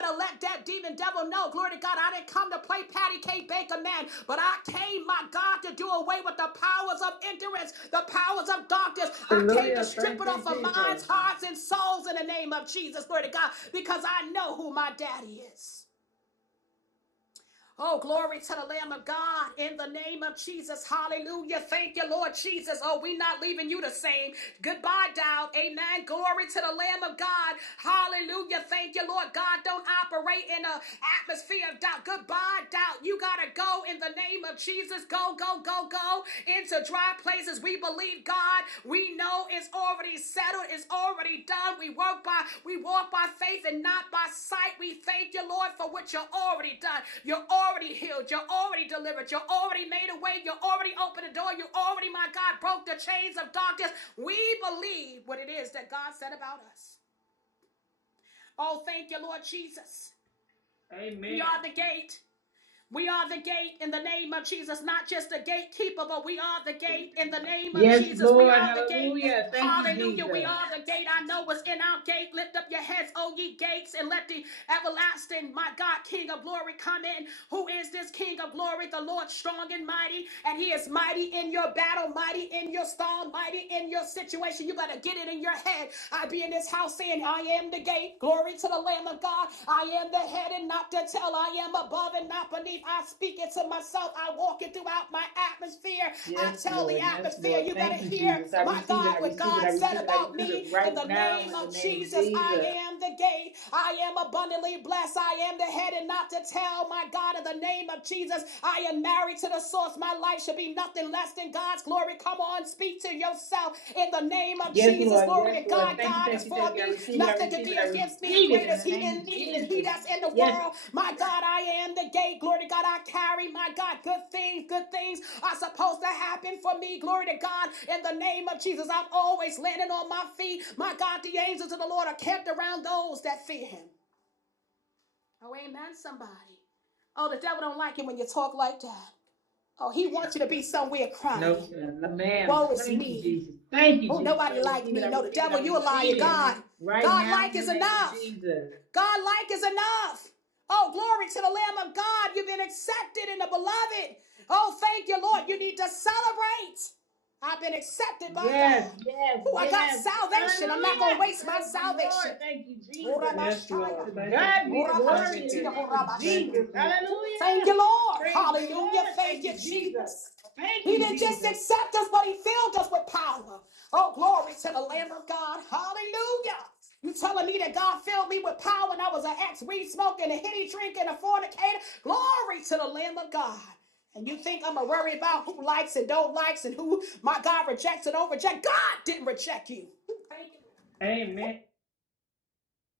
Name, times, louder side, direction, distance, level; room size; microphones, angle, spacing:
voice 1, 0.0-7.6 7.9-13.5 13.9-15.2 17.8-20.6 20.9-31.2 31.5-51.1 51.3-52.8 53.1-53.9 54.2-55.0 55.5-55.6 55.9-56.1 56.4-56.5 58.6-59.7 61.3-62.0 62.9-65.2 65.5-69.1 69.5-72.4 72.7-77.2 77.5-84.0 84.3-95.5 95.8-97.2 97.4-103.4 103.7-106.2 106.5-113.7 114.0-133.6 135.6-135.9 137.2-138.9 139.8-141.5 142.5-143.4 144.1-146.5 147.0-148.1 148.9-150.1 150.7-154.1 154.5-156.7 157.4-158.8 159.5-162.3 163.0-163.9 164.7-165.2 165.6-166.4 167.1-169.9 170.9-173.4 173.9-176.6 177.0-181.8 182.1-183.5 184.2-189.6 191.4-191.5, left 2 dB, 15° left, 0.4 m, -29 dB
voice 2, 8.9-11.0 60.9-61.5 145.5-146.5 163.3-165.9 166.2-166.9 191.0-191.5, left 3 dB, 60° left, 0.6 m, -32 dB
voice 3, 67.7-70.5 96.3-99.8 100.1-102.7 114.7-118.0 118.3-119.8 120.3-120.5 141.3-143.0 143.2-143.4 143.7-145.2 145.5-146.3 146.8-147.8 148.1-148.7 158.3-160.0 160.3-163.5 164.1-167.7 168.2-168.5 168.8-169.4 169.7-170.1 170.6-171.5, right 7 dB, 65° right, 0.4 m, -27 dB
2.7 x 2.6 x 2.3 m
cardioid pair, 60°, 21 cm